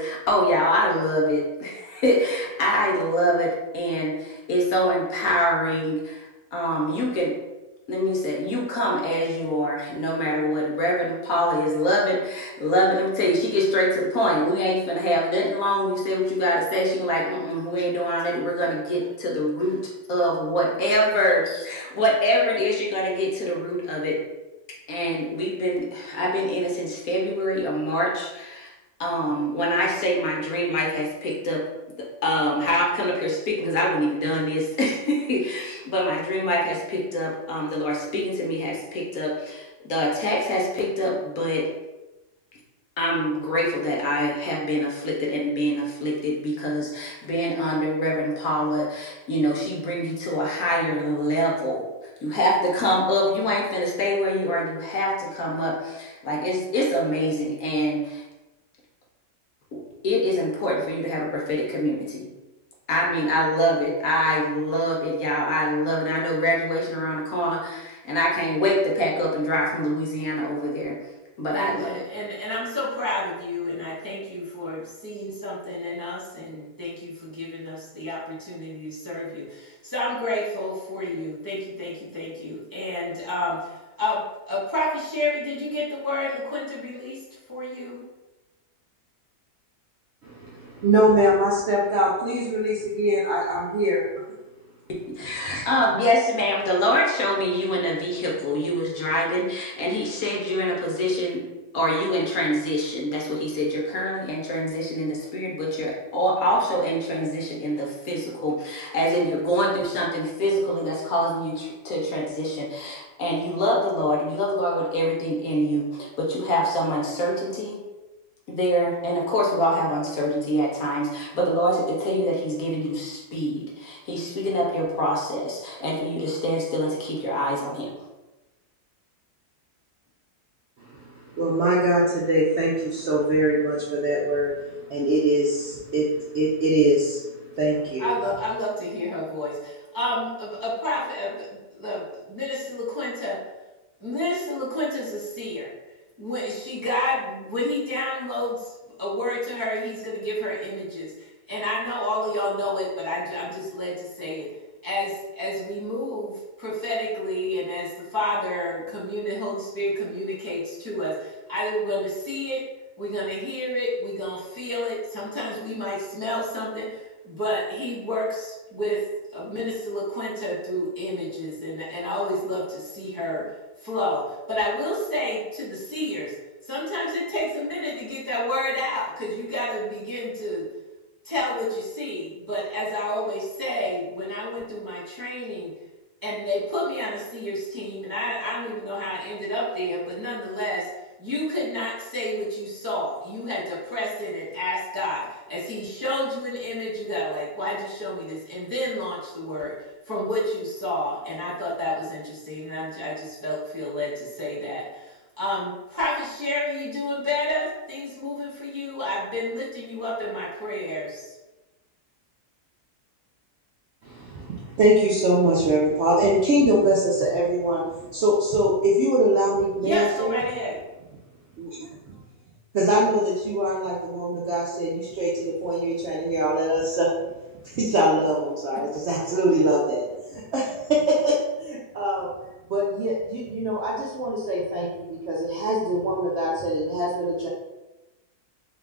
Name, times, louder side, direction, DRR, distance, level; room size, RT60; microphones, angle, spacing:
voice 1, 0.0-7.3 7.9-19.8 20.1-24.2 24.9-28.7 29.0-31.6 32.0-41.7 43.0-58.2 59.7-62.3 62.9-71.0 71.4-72.1 94.9-101.5 101.7-117.8 118.5-127.9, equal, 65° left, -2 dB, 1.1 m, -25 dB
voice 2, 71.5-87.2 87.5-88.0 137.6-143.4 144.0-145.7 146.2-148.7 149.0-154.5 154.8-162.6 163.0-169.0 169.3-173.4 173.8-176.3 176.6-180.7 181.2-185.7 186.2-190.9 191.2-199.7 200.1-211.4 219.8-220.8 228.9-229.0 229.3-229.4, left 1 dB, 20° right, -9 dB, 0.7 m, -29 dB
voice 3, 90.2-94.1 95.2-95.7 130.8-138.1 214.0-220.4 221.6-221.8 222.7-227.1 227.6-232.3 232.7-237.5, right 1 dB, 65° right, -4 dB, 0.7 m, -23 dB
3.6 x 2.3 x 3.3 m, 1.1 s
omnidirectional pair, 1.7 m